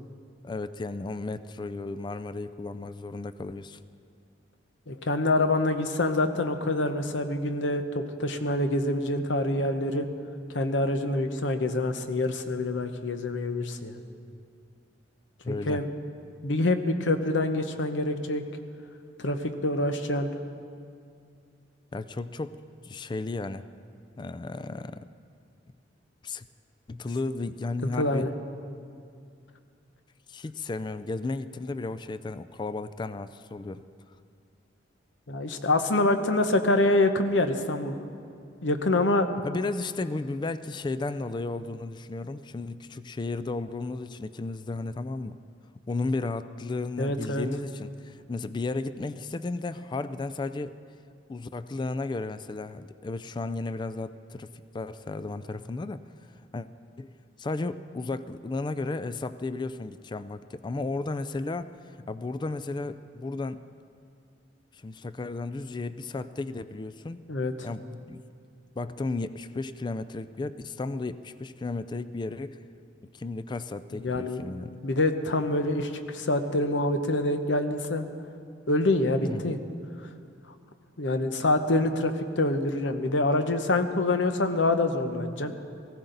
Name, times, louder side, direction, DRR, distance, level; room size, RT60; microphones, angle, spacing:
voice 1, 0.4-3.8 15.4-15.8 21.9-22.6 22.8-23.7 24.2-25.1 26.2-26.5 26.9-28.3 30.3-33.8 39.4-45.4 45.9-50.8 51.3-54.5 54.7-56.1 56.5-56.7 57.0-57.1 57.4-61.7 62.1-63.6 64.7-67.2 67.6-68.2 68.8-72.6 73.1-74.8 79.2-79.6, left 3 dB, 25° left, 13 dB, 0.3 m, -34 dB
voice 2, 4.9-10.1 10.5-14.0 15.5-15.9 16.4-18.4 19.2-20.3 28.0-28.3 35.3-38.0 38.6-39.3 47.0-47.5 67.3-67.7 73.9-74.4 74.8-78.1 78.7-79.6 81.0-85.5, left 2 dB, 80° left, 8 dB, 0.9 m, -26 dB
18.5 x 15.5 x 3.9 m, 2.3 s
head